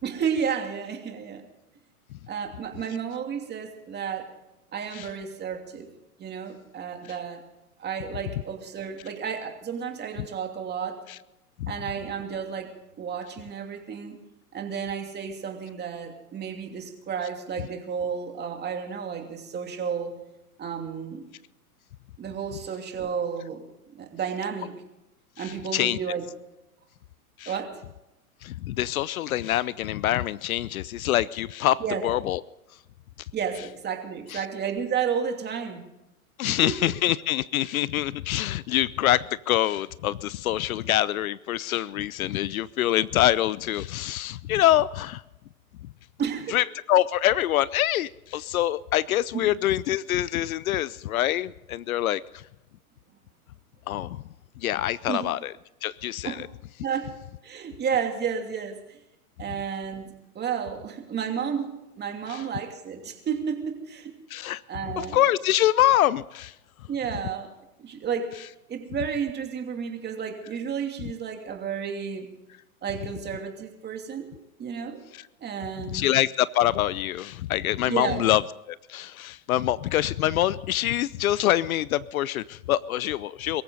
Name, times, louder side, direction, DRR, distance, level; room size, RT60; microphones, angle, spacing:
voice 1, 0.0-1.5 2.3-4.3 4.7-5.9 6.2-7.4 7.8-11.0 11.7-14.2 14.5-20.1 20.6-21.3 22.2-24.8 25.4-26.3 27.5-27.8 31.8-32.1 33.3-35.9 36.5-36.8 46.2-46.6 49.3-49.5 55.1-55.2 56.2-56.4 56.8-57.1 57.4-59.0 59.4-64.1 64.7-65.2 66.9-67.5 67.8-68.4 68.7-72.3 72.8-74.3 74.6-75.0 75.4-76.1 77.9-78.3, right 7 dB, 20° right, 3 dB, 2.9 m, -32 dB
voice 2, 28.4-32.4 34.3-34.4 36.4-45.2 46.5-52.2 53.9-54.2 54.6-55.5 55.8-56.5 62.3-62.4 64.3-64.6 65.0-66.5 75.1-75.2 75.9-78.4 78.7-83.6, left 13 dB, 65° left, 21 dB, 0.7 m, -25 dB
23.0 x 15.0 x 4.0 m, 0.92 s
hypercardioid pair, 115°, 45 cm